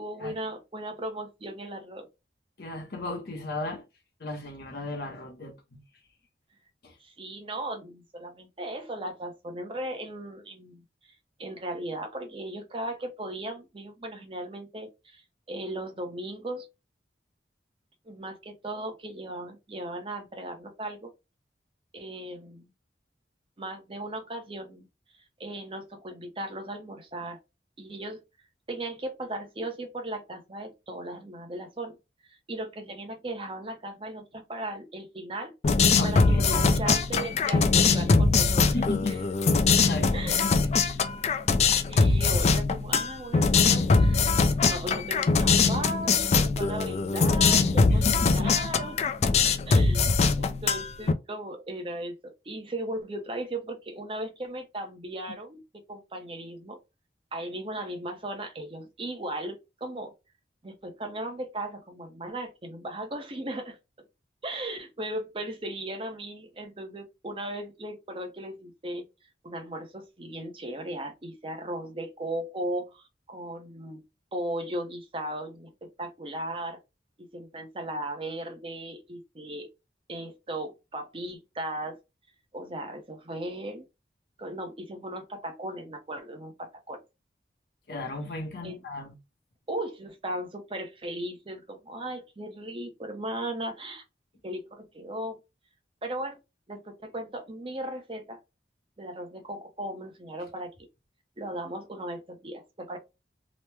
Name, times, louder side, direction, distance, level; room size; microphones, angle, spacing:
voice 1, 0.0-2.1 7.0-16.7 18.0-21.1 21.9-22.7 23.6-24.9 25.4-27.4 27.8-28.2 28.7-31.9 32.2-35.5 36.0-38.7 40.1-40.5 41.9-50.1 50.4-56.8 57.3-60.1 60.6-64.1 64.4-69.1 69.4-74.0 74.3-76.8 77.2-79.7 80.1-82.0 82.5-83.9 84.4-87.0 88.6-88.8 89.7-94.0 94.4-95.4 96.0-96.4 96.7-98.4 99.0-100.7 101.4-103.0, right 1 dB, 30° right, 0.7 m, -37 dB
voice 2, 2.6-3.8 4.2-5.8 6.8-6.9 36.0-36.8 38.7-39.2 39.8-40.5 42.0-42.1 47.9-48.7 87.9-89.2, left 2 dB, 60° left, 0.7 m, -35 dB
sound 1, 35.6-51.1, left 4 dB, 40° left, 0.3 m, -22 dB
3.0 x 2.1 x 3.2 m
head